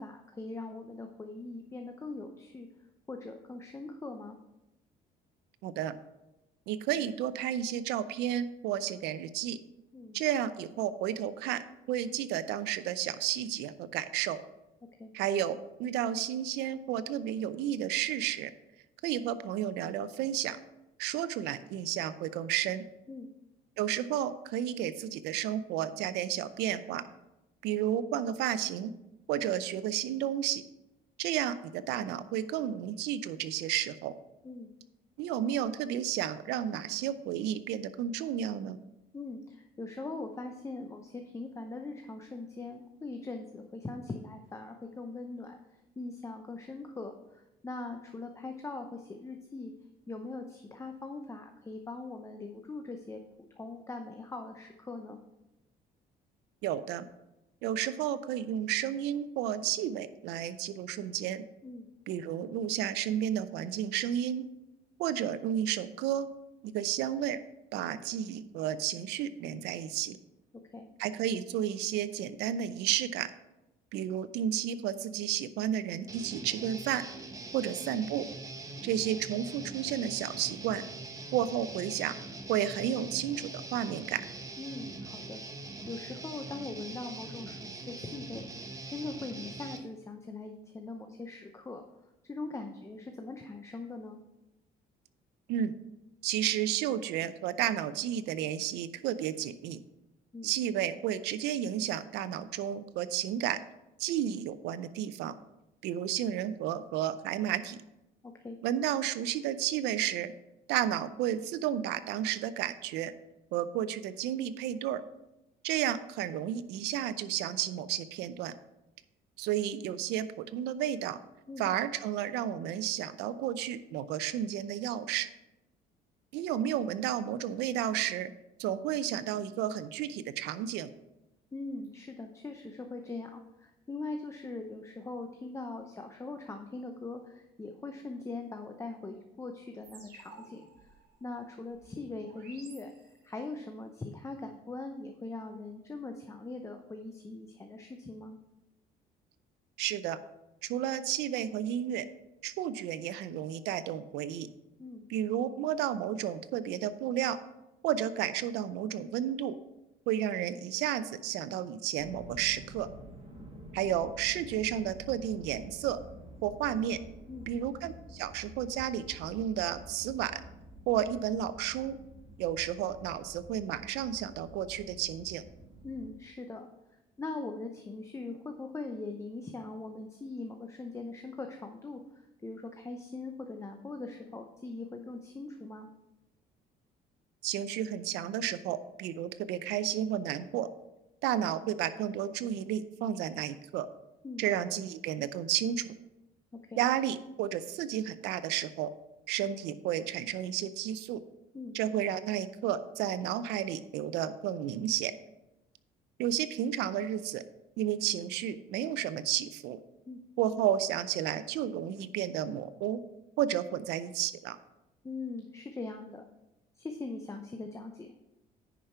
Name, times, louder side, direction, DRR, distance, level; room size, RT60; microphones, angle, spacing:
voice 1, 0.0-2.7 3.1-4.4 9.9-10.2 15.0-15.1 23.1-23.3 34.4-34.7 39.1-49.7 50.1-55.2 61.6-61.9 70.7-70.9 77.5-77.7 84.6-85.4 85.9-88.5 88.8-91.8 92.2-94.2 100.3-100.5 108.2-108.6 121.5-121.7 131.5-140.7 141.2-148.4 154.8-155.1 167.3-167.4 175.8-176.7 177.2-185.9 194.2-194.4 196.6-196.8 201.5-201.8 210.1-210.2 215.0-216.2 216.8-218.1, left 3 dB, 15° left, 5 dB, 0.7 m, -41 dB
voice 2, 5.6-5.9 6.7-9.6 10.1-14.4 15.1-18.5 19.0-20.6 21.0-22.8 23.8-27.0 27.6-28.9 29.3-30.6 31.2-34.1 35.2-38.8 56.6-57.1 57.6-61.4 62.1-64.4 65.0-66.3 66.6-67.4 67.7-70.2 71.0-73.3 73.9-77.0 77.5-78.3 78.8-80.8 81.3-82.1 82.5-84.3 95.5-95.7 96.2-99.8 100.4-103.6 104.0-105.3 105.8-107.8 108.6-110.3 110.7-113.1 113.5-115.0 115.6-118.5 119.4-121.2 121.6-125.3 126.3-128.3 128.6-130.9 149.8-150.2 150.6-152.1 152.4-154.5 155.1-157.4 157.8-159.5 160.1-162.9 163.7-166.0 166.4-167.0 167.5-170.4 170.9-172.0 172.4-175.4 187.4-190.7 191.2-193.9 194.4-195.9 196.8-198.9 199.3-201.2 201.7-205.1 206.2-207.4 207.8-209.8 210.4-213.0 213.4-214.6, right 11 dB, 90° right, 14 dB, 0.5 m, -32 dB
Guitar, 76.1-89.8, right 2 dB, 20° right, 1.0 m, -43 dB
sound 1, 139.8-143.5, right 3 dB, 75° right, 2.5 m, -55 dB
sound 2, 162.0-176.1, equal, 35° right, 1.7 m, -50 dB
10.0 x 5.1 x 4.4 m, 0.93 s
cardioid pair, 110°, 17 cm